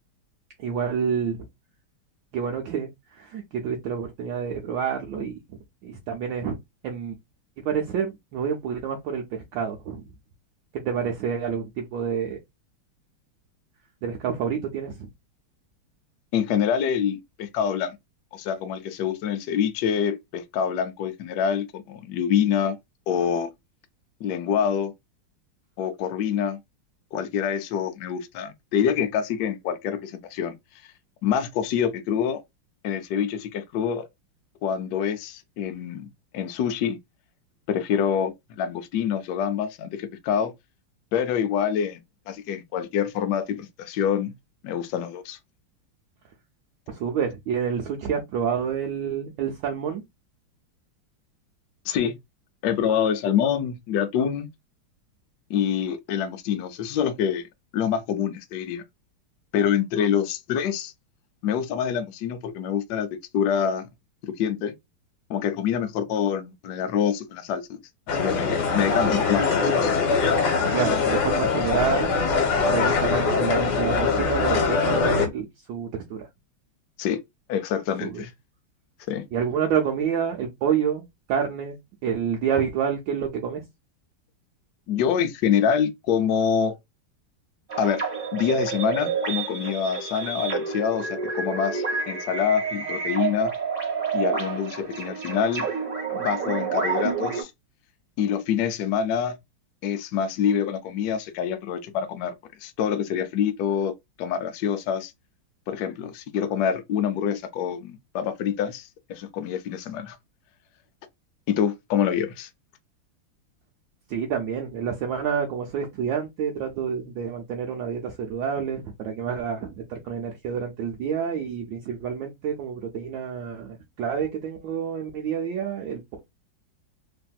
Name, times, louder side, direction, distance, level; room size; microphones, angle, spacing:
voice 1, 0.6-1.4 2.3-6.6 6.8-7.1 7.6-10.1 10.8-12.4 14.0-15.1 46.9-50.0 70.7-72.1 72.7-76.3 78.0-78.3 79.3-81.8 82.0-83.6 114.1-126.2, right 7 dB, 75° right, 1.2 m, -28 dB
voice 2, 16.3-18.0 18.3-22.8 23.1-23.5 24.2-24.9 25.8-26.6 27.1-30.6 31.2-32.4 32.8-34.1 34.6-36.1 36.3-37.0 37.7-40.5 41.1-44.3 44.6-45.4 51.9-52.2 52.6-54.5 55.5-57.5 57.7-58.8 59.5-60.9 61.4-63.1 63.3-63.9 64.2-64.7 65.3-67.8 68.1-69.9 77.0-77.2 77.5-78.3 79.1-79.2 84.9-86.8 87.8-88.0 88.3-93.5 94.1-95.7 96.1-97.5 98.2-99.4 99.8-102.3 102.6-105.1 105.7-110.2 111.5-112.5, left 8 dB, 90° left, 0.9 m, -26 dB
sound 1, 68.1-75.3, left 4 dB, 65° left, 1.1 m, -22 dB
sound 2, 87.7-97.4, right 5 dB, 35° right, 0.9 m, -29 dB
3.3 x 2.5 x 2.2 m
omnidirectional pair, 2.3 m